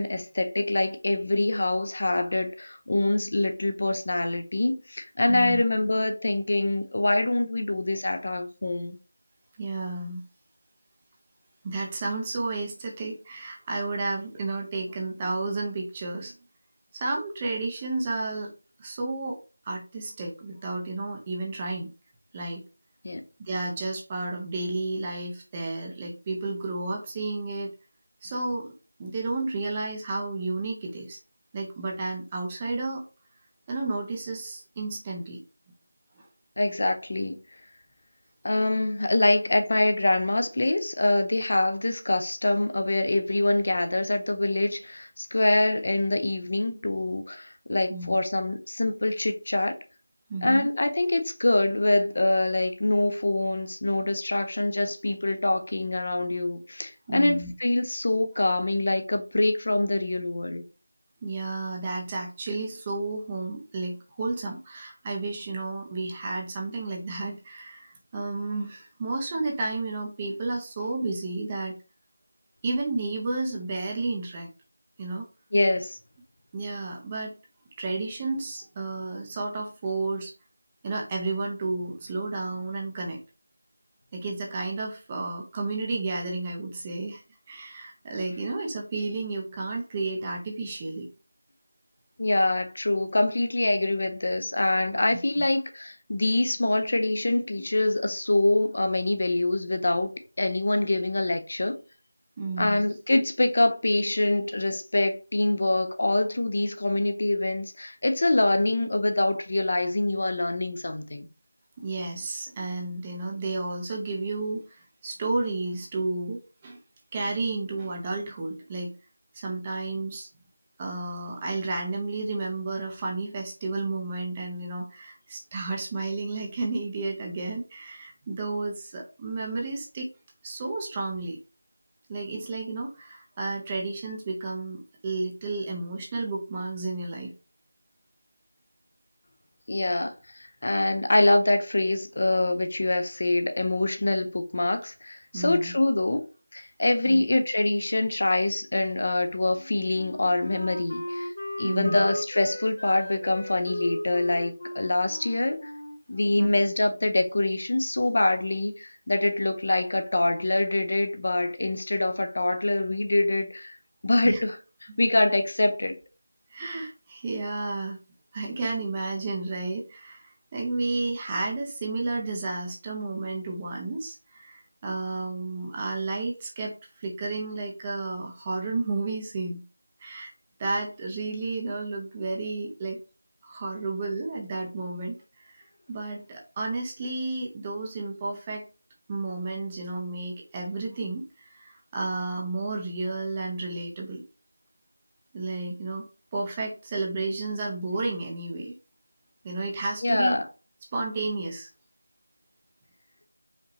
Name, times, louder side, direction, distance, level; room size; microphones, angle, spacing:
voice 1, 0.0-9.0 23.0-23.2 36.6-37.4 38.4-49.7 50.4-60.6 75.5-76.0 92.2-100.1 100.4-101.8 102.6-111.3 139.7-146.3 146.5-151.3 151.6-155.7 156.1-163.8 164.0-164.6 165.0-166.0 200.0-200.4, left 2 dB, 40° left, 0.5 m, -25 dB
voice 2, 5.3-5.6 9.6-10.2 11.6-16.4 16.9-18.5 18.8-19.4 19.6-21.9 22.3-22.6 23.5-27.7 28.2-28.7 29.0-31.2 31.5-33.0 33.7-35.4 36.2-36.3 47.9-48.1 50.3-50.7 57.1-57.5 61.2-71.8 72.6-74.5 75.0-75.2 76.5-77.3 77.8-80.3 80.8-83.2 84.1-87.2 87.5-91.1 102.4-102.9 111.8-116.8 117.1-118.9 119.3-120.3 120.8-130.1 130.4-131.4 132.1-137.3 145.3-145.7 147.1-147.2 151.6-152.0 156.4-156.5 164.2-164.4 164.9-165.0 166.5-168.0 168.3-179.6 180.0-180.3 180.6-183.0 183.4-188.7 189.1-194.2 195.3-196.0 196.3-198.8 199.4-200.4 200.9-201.7, right 3 dB, 10° right, 0.5 m, -32 dB
Wind instrument woodwind instrument, 149.4-157.0, left 1 dB, 75° left, 0.9 m, -37 dB
5.1 x 2.6 x 3.0 m
figure-of-eight pair, 180°, 0 cm